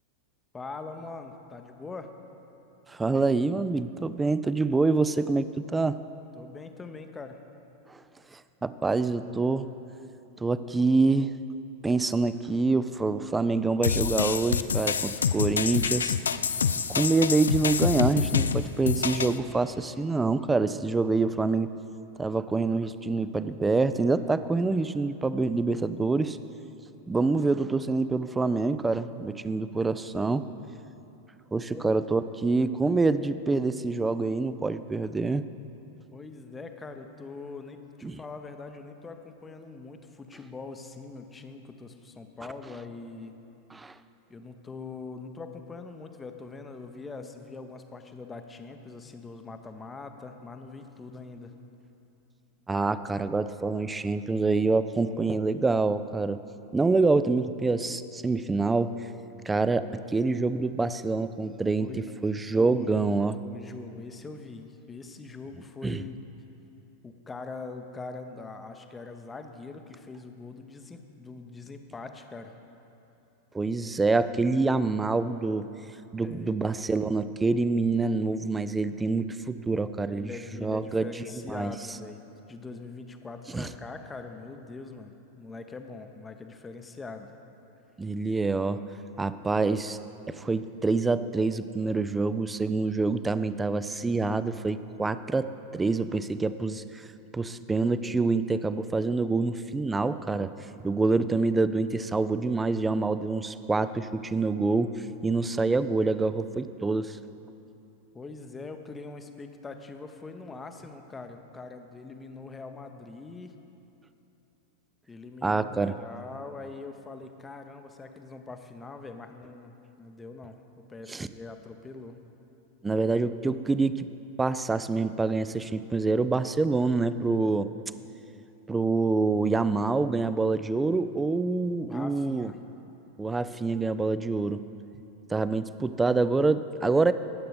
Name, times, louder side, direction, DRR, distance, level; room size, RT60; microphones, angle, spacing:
voice 1, 0.5-2.1 6.4-7.4 31.7-31.9 36.1-43.3 44.3-51.5 61.8-62.0 62.6-63.0 63.4-66.2 67.0-72.5 76.2-76.5 80.1-87.3 108.1-113.5 115.1-120.6 120.9-122.2 131.9-132.6, left 3 dB, 15° left, 7 dB, 0.7 m, -42 dB
voice 2, 2.9-6.0 7.9-8.0 8.3-9.7 10.4-11.3 11.8-16.1 16.9-21.7 22.2-26.4 27.1-30.4 31.5-35.4 38.0-38.2 43.7-43.9 52.7-56.4 56.7-59.1 59.4-61.9 62.2-63.4 65.8-66.0 73.5-75.7 76.1-80.3 80.6-81.1 81.5-81.7 83.5-83.7 88.0-88.8 89.2-90.0 90.3-97.1 97.3-100.5 100.8-107.2 115.4-116.0 121.1-121.3 122.8-124.1 124.4-127.7 128.7-132.5 133.2-134.6 135.3-137.1, right 3 dB, 10° right, 13 dB, 0.3 m, -26 dB
sound 1, 13.8-19.4, left 6 dB, 70° left, 0.3 m, -26 dB
19.0 x 7.8 x 3.5 m, 2.8 s
figure-of-eight pair, 90°, 0 cm